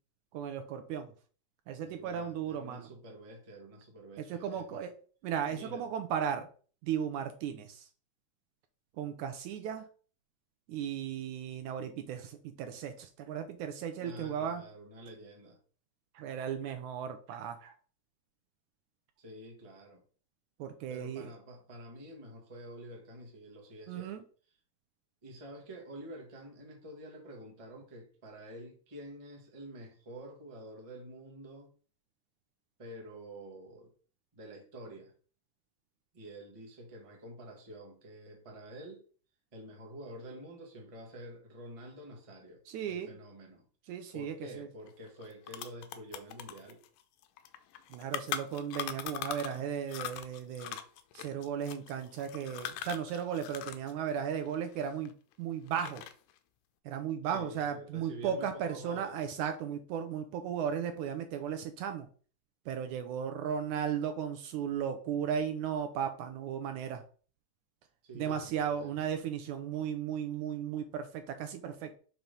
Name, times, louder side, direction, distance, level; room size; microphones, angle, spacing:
voice 1, 0.3-1.1 1.7-2.9 4.2-4.9 5.2-6.5 6.8-7.9 8.9-9.9 10.7-14.6 16.1-17.7 20.6-21.3 23.9-24.2 42.7-43.1 43.9-44.7 47.9-50.8 51.1-55.1 55.4-56.0 56.9-62.1 62.7-67.0 68.1-72.0, right 8 dB, 75° right, 1.9 m, -36 dB
voice 2, 1.8-4.8 5.5-5.9 14.0-15.6 19.2-20.0 20.9-24.2 25.2-31.7 32.8-33.9 34.3-35.1 36.1-39.0 39.5-42.6 42.9-43.6 44.1-46.8 57.3-59.2 68.0-69.0, right 1 dB, 20° right, 0.9 m, -48 dB
sound 1, 44.9-45.0 45.2-49.6 49.9-53.9 54.2-55.3 55.7-56.3, left 11 dB, 90° left, 2.2 m, -40 dB
5.6 x 4.6 x 5.2 m
omnidirectional pair, 3.8 m